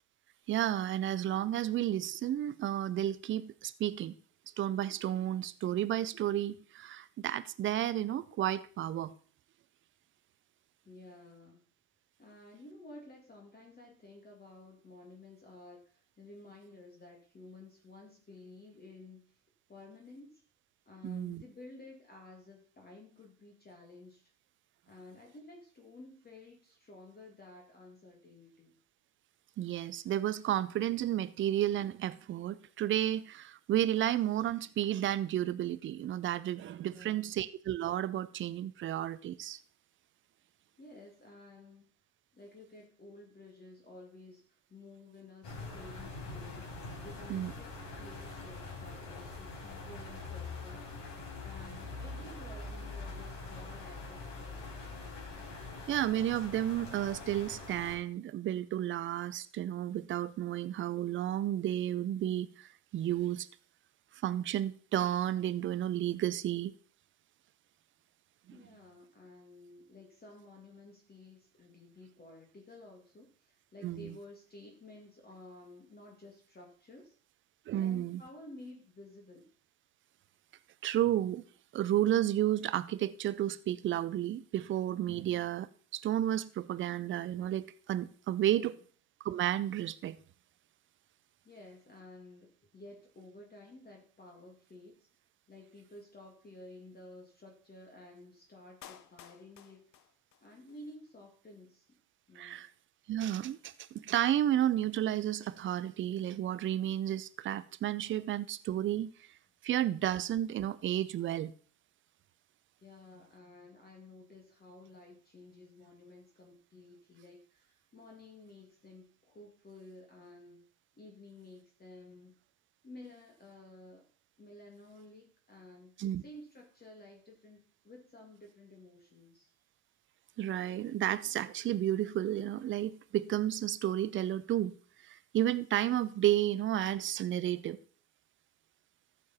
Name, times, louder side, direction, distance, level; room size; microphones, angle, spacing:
voice 1, 0.5-4.1 4.6-9.1 21.0-21.4 29.6-39.6 47.3-47.5 55.9-63.5 64.2-66.7 68.5-68.6 73.8-74.1 77.7-78.2 80.8-81.4 81.7-85.7 85.9-88.8 89.2-90.2 102.4-102.7 103.1-109.1 109.6-111.5 126.0-126.2 130.4-134.8 135.1-137.8, right 12 dB, 25° right, 0.6 m, -32 dB
voice 2, 10.9-11.6 12.2-19.2 19.7-20.4 20.9-24.2 24.9-28.7 36.9-37.3 40.8-41.9 42.3-44.4 44.7-47.7 48.0-50.9 51.4-55.0 68.5-77.1 77.8-79.5 88.4-88.8 91.4-95.1 95.5-99.8 100.4-102.0 102.3-102.6 112.8-120.6 121.0-122.3 122.8-124.1 124.4-125.9 126.2-129.5, left 2 dB, 20° left, 2.2 m, -53 dB
sound 1, 45.4-58.0, left 3 dB, 55° left, 4.4 m, -44 dB
Clapping, 98.8-100.8 101.1-101.2, left 10 dB, 40° left, 0.9 m, -55 dB
14.0 x 6.9 x 4.2 m
hypercardioid pair, 80°, 45 cm